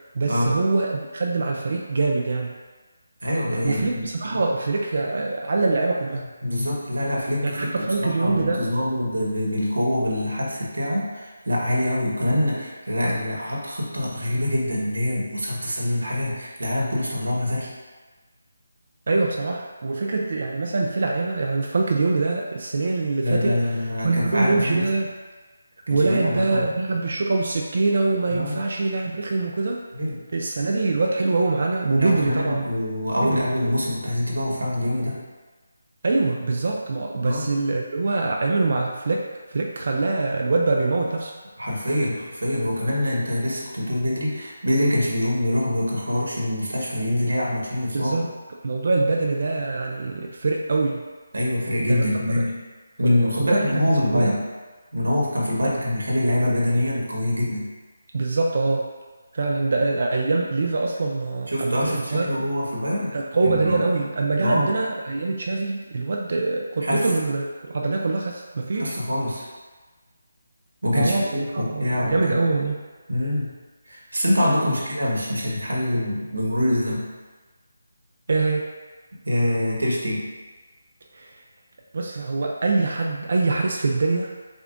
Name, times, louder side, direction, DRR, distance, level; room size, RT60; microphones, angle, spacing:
voice 1, 0.1-2.6 3.6-6.2 7.4-8.6 19.1-23.6 24.0-25.1 25.9-29.8 30.3-32.6 33.2-33.5 36.0-41.3 47.9-48.3 48.6-51.0 51.9-52.1 52.4-52.5 53.0-53.1 53.4-53.8 54.1-54.3 55.6-55.8 58.1-58.9 59.3-62.3 63.1-68.9 70.9-71.3 71.5-72.7 74.6-74.7 78.3-78.7 81.1-81.3 81.9-84.3, right 3 dB, 55° right, 0 dB, 0.4 m, -24 dB
voice 2, 3.2-4.4 6.4-7.7 8.0-17.7 23.2-24.9 25.9-26.7 28.3-28.6 29.9-30.2 31.9-35.1 37.2-37.5 41.6-48.2 51.3-52.6 53.0-54.4 54.9-57.7 61.5-63.1 63.4-63.8 64.4-64.7 66.8-67.0 68.8-69.5 70.8-72.4 73.1-73.5 73.8-77.1 79.2-80.2, left 1 dB, 90° right, -4 dB, 1.3 m, -24 dB
6.7 x 2.4 x 2.5 m, 1.3 s
figure-of-eight pair, 165°, 0 cm